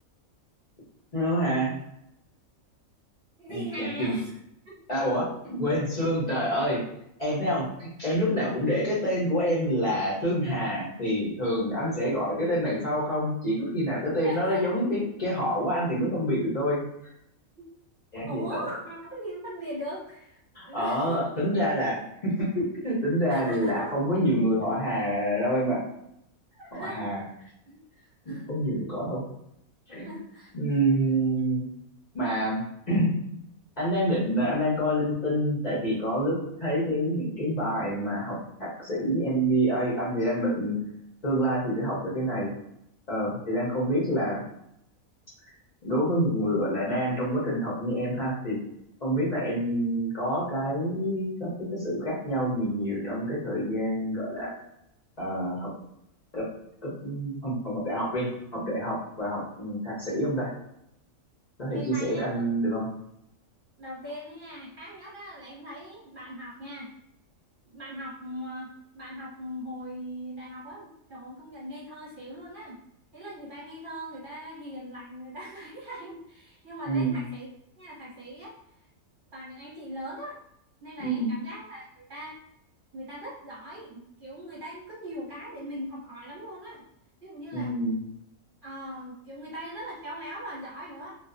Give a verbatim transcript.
Hello Hà, Cái gì em chạy Hà? phim. À, ủa, quên Sương, trời ơi, em thấy không? Em lúc nào cũng để cái tên của em là Sơn Hà, thì thường anh sẽ gọi cái tên đằng sau không? Chỉ có khi nào cái tên nó nó giống cái cái họ của anh thì mới phân biệt được thôi. Chán gì Ủa, đâu. sao cái gì phân biệt được? Ờ, tính ra là tính ra là không có nhiều người họ Hà đâu em ạ. Họ Hà không nhiều người có đâu. Ừm, mà anh đang định anh đang coi linh tinh tại vì có lúc thấy cái những cái bài mà học thạc sĩ em bê a, anh thì đang định tương lai thì sẽ học về cái này. Ờ, thì đang không biết là đối với một người gọi là đang trong quá trình học như em ha, thì không biết là em có cái có cái, cái sự khác nhau gì nhiều trong cái thời gian gọi là ờ, học cấp, cấp không, không học đại học đi, học đại học và học thạc sĩ không ta, có thể Cái chia sẻ này với á, anh được không? đầu tiên ấy nha, khác nhất á là em thấy bạn học nha. Bạn học ờ, bạn học hồi đại học á, trời ơi, công nhận ngây thơ xíu luôn á. Thế là người ta ngây thơ, người ta hiền lành, người ta thấy hay. Nhưng mà Ừ. lên thạc sĩ, nha, thạc sĩ á, toàn những anh chị lớn á, nên là Ừ. em cảm giác là người ta người ta rất giỏi, kiểu người ta có nhiều cái để mình học hỏi lắm luôn á. Ví dụ như Ừ. là ờ, kiểu người ta rất là khéo léo và giỏi nữa.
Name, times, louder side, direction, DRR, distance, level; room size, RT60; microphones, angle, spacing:
voice 1, 1.1-1.7 3.5-4.2 4.9-6.8 7.2-16.8 18.1-18.7 20.5-25.8 26.7-27.2 28.2-29.2 29.9-30.2 30.5-31.7 32.1-32.6 32.9-33.1 33.8-40.8 41.2-42.5 43.1-44.4 45.8-48.6 49.0-54.5 55.2-55.7 56.3-56.5 56.8-60.5 61.6-62.8 76.9-77.2 81.0-81.3 87.5-88.0, equal, 40° left, -6 dB, 0.6 m, -27 dB
voice 2, 3.4-4.3 4.6-4.7 14.2-14.8 17.5-17.6 18.3-21.2 23.3-23.9 26.6-27.0 27.4-28.5 29.9-30.9 61.7-62.4 63.8-66.9 67.6-72.8 73.1-77.5 77.8-78.5 79.3-80.4 80.8-82.4 82.9-86.8 87.2-87.7 88.6-91.2, equal, 40° right, -7 dB, 0.9 m, -40 dB
2.5 x 2.3 x 2.4 m, 0.78 s
omnidirectional pair, 1.5 m